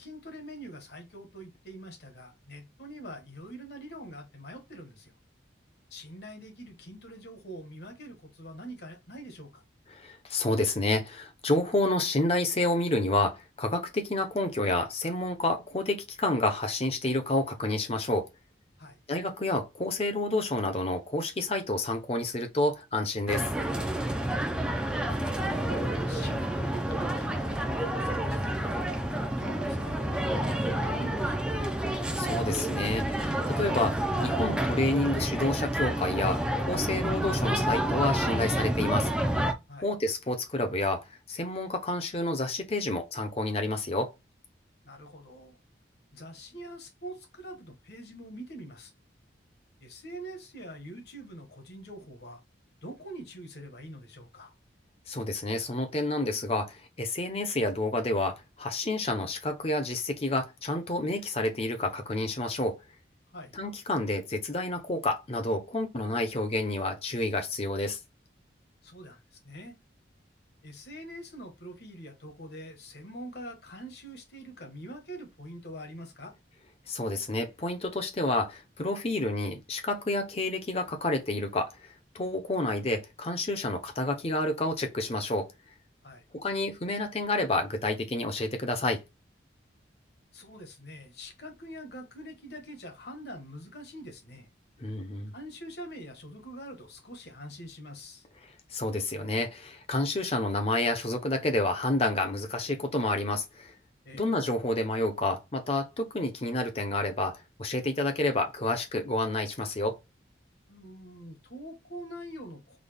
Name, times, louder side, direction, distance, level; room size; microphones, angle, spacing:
voice 1, 0.0-5.1 5.9-9.6 18.8-19.0 25.4-28.9 29.3-31.7 39.7-39.9 44.8-45.6 46.1-48.9 49.8-52.4 52.8-54.5 63.3-63.5 68.8-69.8 70.6-76.3 86.0-86.2 90.3-94.5 95.3-98.2 104.0-104.3 110.7-112.8, right 1 dB, 60° left, 1.2 m, -44 dB
voice 2, 9.9-18.3 19.1-23.5 32.2-39.1 39.8-44.1 55.1-62.8 63.5-68.0 76.9-81.9 82.1-85.5 86.3-89.0 94.8-95.3 98.7-103.7 104.1-110.0, left 2 dB, 30° left, 0.7 m, -29 dB
sound 1, 23.3-39.5, right 1 dB, 5° right, 0.4 m, -29 dB
4.0 x 2.3 x 3.4 m
head